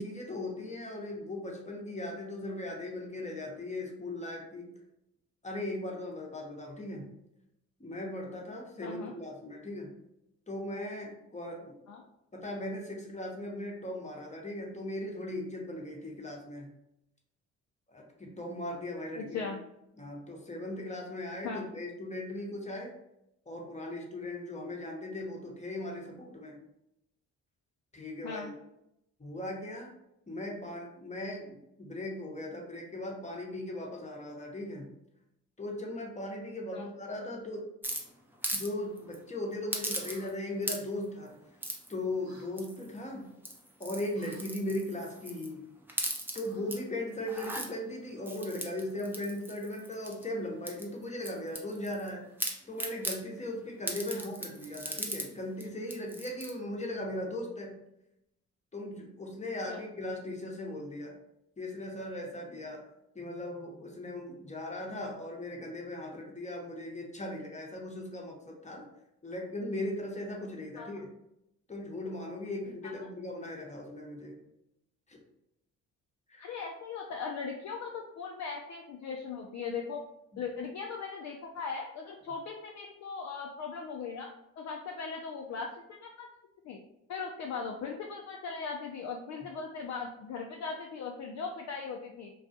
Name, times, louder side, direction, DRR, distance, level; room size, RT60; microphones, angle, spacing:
voice 1, 0.0-4.7 5.4-7.1 7.8-9.9 10.5-11.8 12.3-16.7 17.9-19.4 20.0-22.9 23.5-26.6 27.9-28.5 29.2-29.9 30.3-34.9 35.6-37.7 38.5-41.3 41.9-43.3 43.8-45.6 46.3-52.3 52.7-57.8 58.7-61.1 61.6-62.8 63.1-68.9 69.2-71.1 71.7-74.4 75.1-75.2 76.3-76.5, left 1 dB, 20° left, 0 dB, 0.8 m, -38 dB
voice 2, 8.8-9.1 11.9-12.0 19.1-19.6 21.4-21.7 28.2-28.5 36.7-36.8 54.1-54.3 59.7-59.8 70.8-71.0 72.8-73.1 76.4-80.0 80.4-84.3 84.6-86.3 86.6-86.8 87.1-92.3, left 5 dB, 55° left, 1 dB, 0.4 m, -39 dB
sound 1, 37.8-38.7 39.0-39.2 39.7-40.3 40.6-41.0 41.6-41.9 42.6-43.0 43.3-45.5 45.9-46.8 47.2-47.7 48.2-50.3 50.7-52.1 52.4-53.2 53.9-55.3 55.6-55.7 55.9-56.5, right 1 dB, 5° right, 0.5 m, -38 dB
sound 2, 39.9-40.3 42.2-42.5 44.1-44.5 46.4-46.9, left 1 dB, 90° right, 0.8 m, -53 dB
2.3 x 2.3 x 2.6 m, 0.83 s
supercardioid pair, 55°, 34 cm